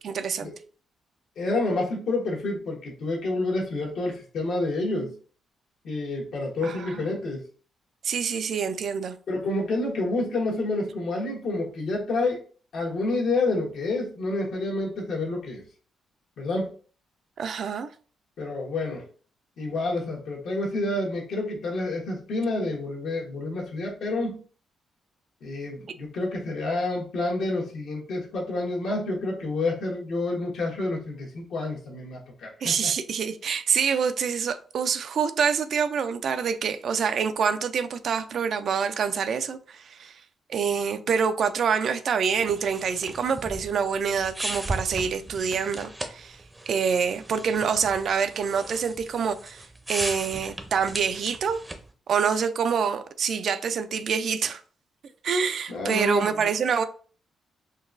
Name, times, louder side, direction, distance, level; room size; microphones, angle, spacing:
voice 1, 0.0-0.5 6.6-7.1 8.0-9.2 17.4-17.9 32.6-40.2 40.5-46.4 46.7-51.6 52.1-54.6 55.2-56.8, right 6 dB, 65° right, 0.3 m, -26 dB
voice 2, 1.4-5.1 5.8-7.4 9.3-12.4 12.7-15.6 16.4-16.7 18.4-19.0 19.6-24.4 25.4-32.9 55.7-56.3, left 2 dB, 75° left, 1.1 m, -28 dB
sound 1, 42.3-51.9, right 1 dB, 15° right, 0.5 m, -37 dB
3.8 x 2.3 x 2.5 m
cardioid pair, 90°, 0 cm